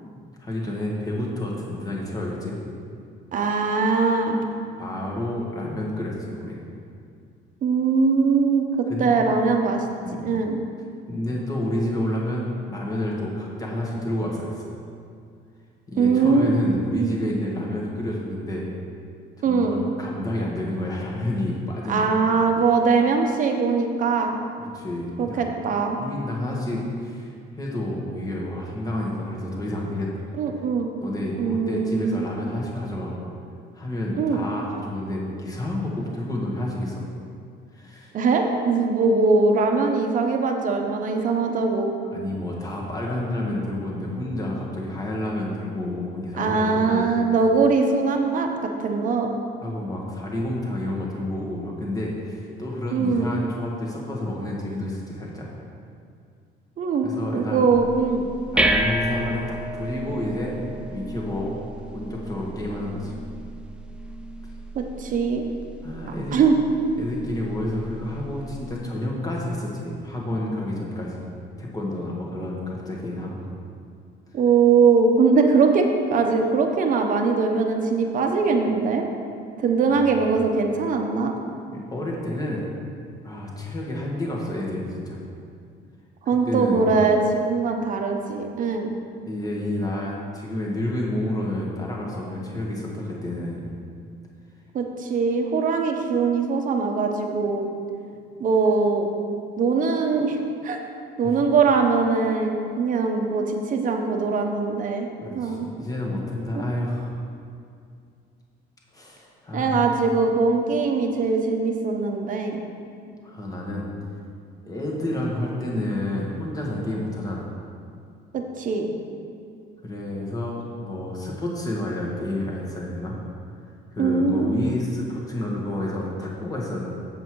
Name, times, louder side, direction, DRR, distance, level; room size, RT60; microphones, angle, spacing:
voice 1, 0.0-2.6 4.8-6.7 8.9-9.1 10.0-10.2 11.1-14.7 15.9-18.6 19.4-22.1 24.6-25.4 26.0-30.2 31.0-33.2 33.7-37.0 37.7-38.1 42.1-47.3 49.6-55.5 57.0-57.6 58.5-60.6 60.8-61.6 61.9-63.1 65.8-66.4 67.0-71.2 71.6-73.5 79.9-80.2 81.7-82.6 83.2-85.2 86.4-86.9 89.3-93.7 105.2-107.1 108.9-109.8 113.2-113.9 114.6-117.5 119.8-123.2 123.9-126.9, left 1 dB, 20° left, -3 dB, 1.5 m, -29 dB
voice 2, 3.3-4.4 7.6-9.8 10.2-10.6 16.0-16.5 16.9-17.2 19.4-19.8 21.9-24.4 25.2-26.0 30.4-30.9 31.4-32.2 34.2-34.4 38.1-41.9 46.4-49.3 52.9-53.3 56.8-58.2 64.7-65.4 66.3-66.6 74.3-79.1 79.6-81.3 86.3-88.9 94.7-97.7 98.4-99.1 99.6-100.4 100.6-100.8 101.2-105.1 105.3-105.7 106.5-106.6 109.5-112.6 118.3-118.9 124.0-124.5, right 4 dB, 40° right, 3 dB, 0.9 m, -21 dB
sound 1, 57.7-68.7, right 1 dB, 5° right, 0.4 m, -31 dB
7.8 x 7.5 x 4.7 m, 2.3 s
cardioid pair, 155°, 20 cm